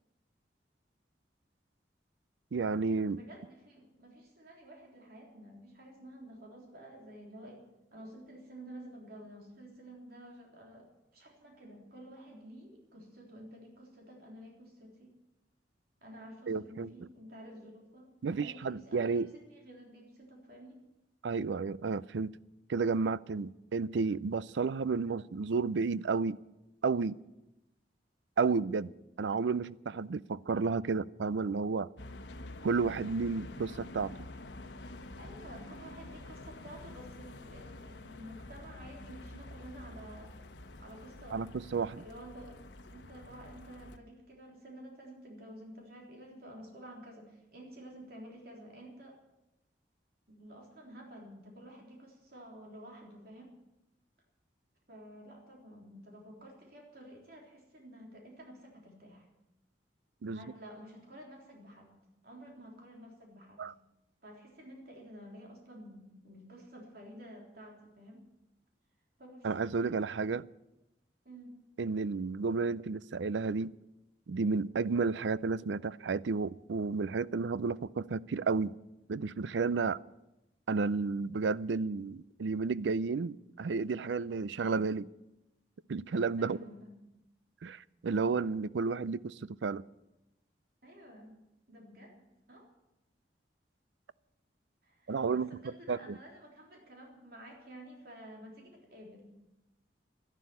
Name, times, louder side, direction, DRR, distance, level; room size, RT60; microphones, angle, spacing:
voice 1, 2.5-3.2 16.5-16.9 18.2-19.3 21.2-22.3 22.7-26.4 26.8-27.1 28.4-28.9 29.2-31.9 32.6-34.1 41.3-42.0 60.2-60.4 63.6-63.7 69.4-70.4 71.8-73.7 74.3-78.7 79.1-80.0 80.7-85.1 85.9-86.6 87.6-89.8 95.1-96.2, right 4 dB, 85° right, 19 dB, 0.5 m, -32 dB
voice 2, 3.1-10.9 11.1-15.1 16.0-20.8 35.2-40.3 40.8-41.6 42.0-42.6 42.9-49.2 50.3-53.5 54.9-59.3 60.3-61.9 62.2-63.6 64.2-68.3 69.2-69.5 71.2-71.6 86.4-86.9 90.8-91.4 91.7-92.7 94.8-99.3, equal, 60° right, 0 dB, 3.7 m, -51 dB
sound 1, 32.0-44.0, left 2 dB, 90° left, 1.1 m, -48 dB
12.0 x 11.5 x 9.5 m, 0.93 s
head